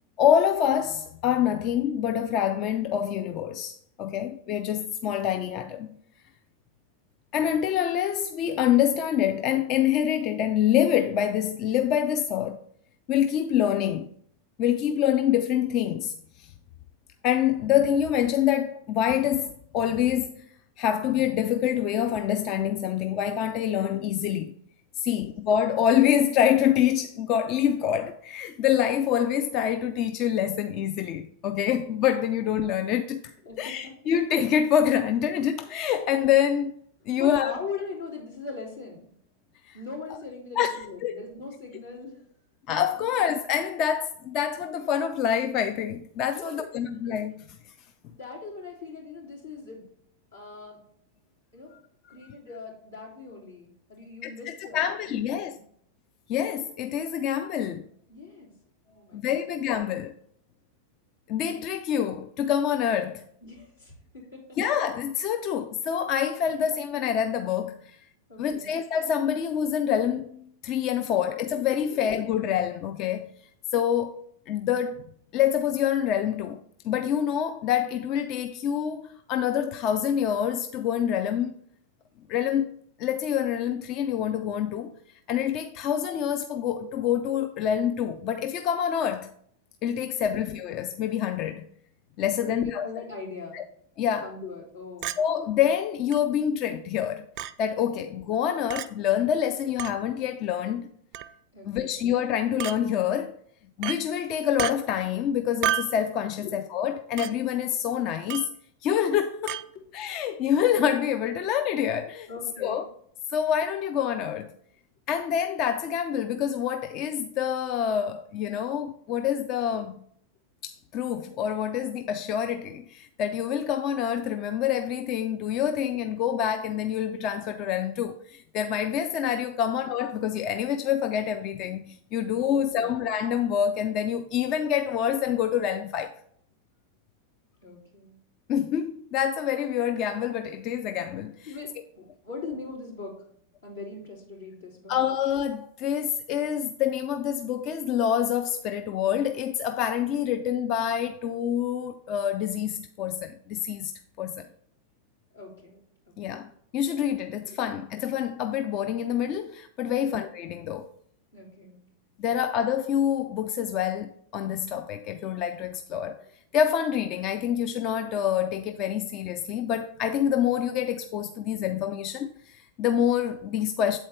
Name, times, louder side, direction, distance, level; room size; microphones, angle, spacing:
voice 1, 0.2-6.0 7.3-12.6 13.1-14.1 14.6-16.5 17.2-20.5 20.8-24.5 25.0-36.8 37.1-37.5 39.6-39.8 40.6-41.2 42.7-47.5 54.2-55.5 56.3-57.9 59.1-60.2 61.3-63.3 64.6-68.0 68.4-73.3 73.7-75.1 75.3-81.6 82.3-85.0 85.3-89.3 89.8-91.7 92.2-92.9 93.5-93.6 94.0-94.3 95.2-97.3 97.6-100.9 101.7-103.3 103.8-108.5 108.8-109.6 109.9-112.3 112.6-112.8 113.3-114.5 115.1-120.0 120.6-136.2 138.5-141.5 144.9-153.9 154.2-154.5 156.2-160.9 162.2-166.2 166.5-174.0, left 9 dB, 45° left, 0.4 m, -26 dB
voice 2, 33.5-34.0 37.1-39.1 39.7-42.3 46.3-46.8 48.2-49.9 50.3-50.8 51.5-51.8 52.1-55.6 58.1-58.5 58.9-59.5 63.4-64.6 66.5-66.6 68.3-68.7 71.1-71.2 71.9-72.1 92.4-93.6 94.1-95.2 101.5-102.1 106.4-106.5 109.7-109.8 112.3-112.9 129.6-129.8 132.5-132.9 137.6-138.1 141.5-143.2 143.6-144.9 155.3-156.4 159.9-160.1 161.3-161.8, left 4 dB, 85° left, 3.5 m, -41 dB
Chink clink, 95.0-95.2 96.1-96.2 97.4-97.5 98.7-98.9 99.8-100.0 101.1-101.4 102.6-102.8 103.8-104.0 104.6-104.8 105.6-106.0 107.2-107.3 108.3-108.5 109.5-109.6, right 10 dB, 45° right, 0.4 m, -30 dB
7.9 x 4.4 x 4.4 m
figure-of-eight pair, 95°, 0 cm